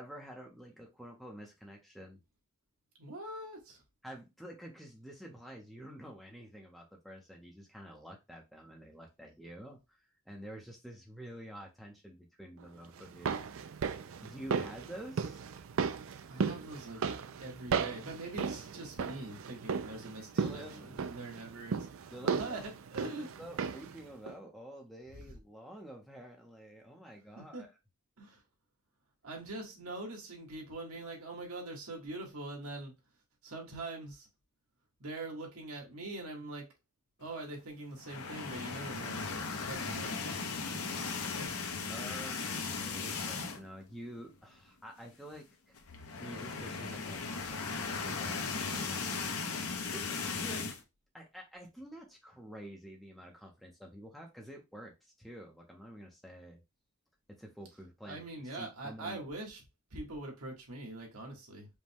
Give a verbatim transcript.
Ever had a like a quote unquote misconnection? What? I've like because this implies you don't know anything about the person. You just kind of looked at them and they looked at you, and there was just this really odd tension between the both of you. Do you have those? I have those like, every day, but maybe it's just me thinking there's a misconnection and there never is. It's not freaking about all day long, apparently. Oh my god. I'm just noticing people and being like, oh my god, they're so beautiful, and then sometimes they're looking at me and I'm like, oh, are they thinking the same thing? Uh, you know, you, I, I feel like I, I, I think that's crazy, the amount of confidence some people have, because it works too. Like, I'm not even going to say it's a foolproof plan. I mean, yeah, I, I wish people would approach me, like, honestly.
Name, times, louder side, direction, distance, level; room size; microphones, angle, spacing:
voice 1, 0.0-2.2 4.0-10.0 10.3-13.7 14.2-15.4 20.2-21.0 22.1-22.7 23.0-27.7 41.9-45.8 46.2-50.1 50.4-50.7 51.1-56.6 57.3-59.2, equal, ahead, 0.6 m, -49 dB
voice 2, 3.0-3.8 16.3-17.0 17.4-21.9 22.2-23.3 25.1-25.2 27.4-27.7 28.2-28.4 29.2-32.9 33.4-34.3 35.0-36.7 37.2-39.2 39.6-40.2 58.0-59.6 59.9-61.7, right 2 dB, 80° right, 1.6 m, -43 dB
sound 1, 13.0-24.0 24.3-24.4, right 6 dB, 65° right, 0.4 m, -36 dB
sound 2, 38.0-43.8 44.2-44.3 44.6-44.7 45.8-50.8, left 4 dB, 80° left, 0.8 m, -37 dB
5.2 x 2.2 x 3.4 m
head